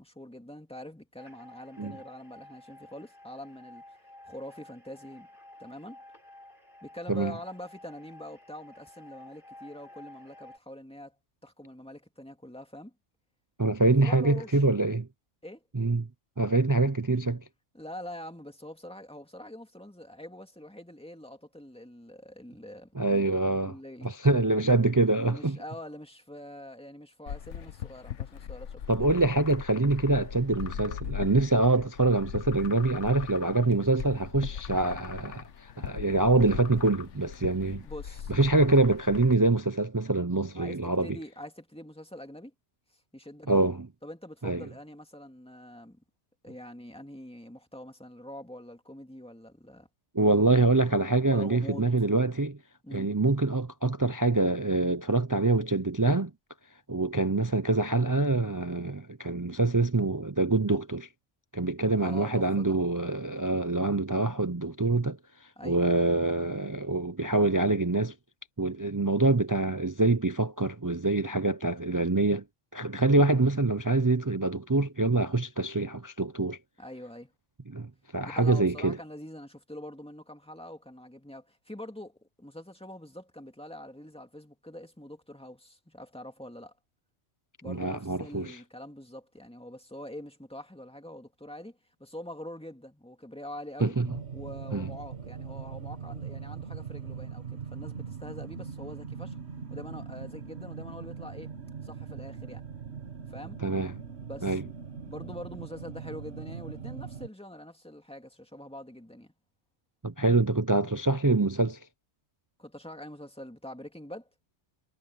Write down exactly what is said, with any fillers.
مشهور جدا، انت عارف بيتكلم عن عالم تاني غير العالم بقى اللي احنا عايشين فيه خالص، عالم من الخرافي فانتازي تماما. بيتكلم بقى تمام. عالم بقى فيه تنانين بقى وبتاع، ومتقسم لممالك كتيرة، وكل مملكة بتحاول ان هي تحكم الممالك التانية كلها، فاهم؟ انا فايتني فهو حاجات كتير ولا ايه؟ ايه. مم. انا فايتني حاجات كتير شكلي. لا لا يا عم، بس هو بصراحة هو بصراحة جيم اوف ثرونز عيبه بس الوحيد الايه اللقطات ال ال ال ايوه. ال- اللي مش قد كده. اللي مش اه اللي مش في، يعني مش في سينما الصغيرة، ما ينفعش الناس الصغيرة تشوفها. طب قول لي حاجه تخليني كده اتشد المسلسل. انا نفسي اقعد اتفرج على مسلسل اجنبي. انا عارف لو عجبني مسلسل هخش ع- يعني اعوض اللي فاتني كله، بس يعني بص، مفيش حاجه كده بتخليني زي مسلسلات مثلا المصري عايز العربي. تبتدي عايز تبتدي بمسلسل أجنبي يشدك قوي. اه. طب انت بتفضل ايوه. انهي مثلا، آه، يعني انهي محتوى، مثلا الرعب ولا الكوميدي ولا ال... والله هقول لك على حاجه ولا انا جاي في الغموض؟ دماغي دلوقتي. امم يعني ممكن أك- اكتر حاجه آه، اتفرجت عليها واتشدت لها، وكان مثلا كذا حلقة. آه، كان مسلسل اسمه ذا جود دكتور. كان بيتكلم عن اه واحد تحفة عنده ده. آه، لو عنده توحد دكتور ده. و- ايوه. وبيحاول يعالج الناس. والموضوع بتاع ازاي بيفكر، وازاي الحاجة بتاعت العلمية تخ- تخلي واحد مثلا لو مش عايز يدخل يبقى دكتور، يلا يخش التشريح يخش دكتور. ايوه ايوه. لا لا، فحاجة هو زي بصراحة كده. كان لذيذ، انا شفت له برضو منه كام حلقة وكان عاجبني قوي. في برضو مسلسل شبهه بالظبط كان بيطلع لي على الريلز على الفيسبوك كده، اسمه دكتور هاوس، مش عارف تعرفه ولا لا. برضو لا نفس معرفوش. الكلام بالظبط، يعني هو بس هو ايه، مش متوحد ولا حاجة، هو دكتور عادي، بس هو مغرور جدا وكبرياءه عالي قوي. و- ومعاق، يعني هو هو معاق، عند يعني عنده حاجة في رجله باين او كده، فالناس بتستهزأ بيه، بس هو ذكي فشخ. ودايما آه، ذكي جدا، ودايما هو اللي بيطلع ايه، صح في الاخر يعني، فاهم؟ تمام. بس ايوه. برضو برضو المسلسل ده حلو جدا يعني، والاتنين نفس الجانرا، نفس الحاجة، شبه بعض جدا يعني. طب حلو، انت كنت هترشح لي المسلسل. كنت اشرح عليه مسلسل بتاع بريكنج باد.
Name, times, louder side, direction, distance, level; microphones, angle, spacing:
voice 1, 0.0-3.8 4.2-5.3 5.6-6.0 6.8-11.2 11.4-12.9 14.0-14.6 15.4-15.6 17.7-23.3 23.6-24.4 25.2-28.8 37.8-38.3 40.6-42.5 43.1-43.7 44.0-46.0 46.4-49.9 51.3-51.9 52.8-53.1 62.0-62.8 65.6-65.8 76.8-77.3 78.2-86.7 87.6-94.0 94.3-99.4 99.7-101.5 101.8-102.6 103.3-103.6 104.2-104.6 105.1-109.3 112.6-114.3, left 1 dB, 5° left, 2.3 m, -44 dB
sound 1, 1.2-10.6, left 1 dB, 40° left, 8.2 m, -52 dB
voice 2, 13.6-15.1 15.7-16.1 16.4-17.4 22.9-23.8 24.0-25.6 28.9-37.8 38.3-41.2 43.5-43.9 44.4-44.6 50.1-52.6 52.9-56.3 56.9-61.1 61.5-65.2 65.6-68.1 68.6-72.4 72.7-76.6 77.7-79.0 87.6-88.6 93.8-94.1 94.7-94.9 103.6-103.9 104.4-104.6 110.0-111.8, right 2 dB, 30° right, 0.3 m, -25 dB
sound 2, 27.3-39.3, left 9 dB, 70° left, 1.1 m, -40 dB
sound 3, 94.0-107.3, right 6 dB, 55° right, 1.8 m, -41 dB
omnidirectional pair, 1.3 m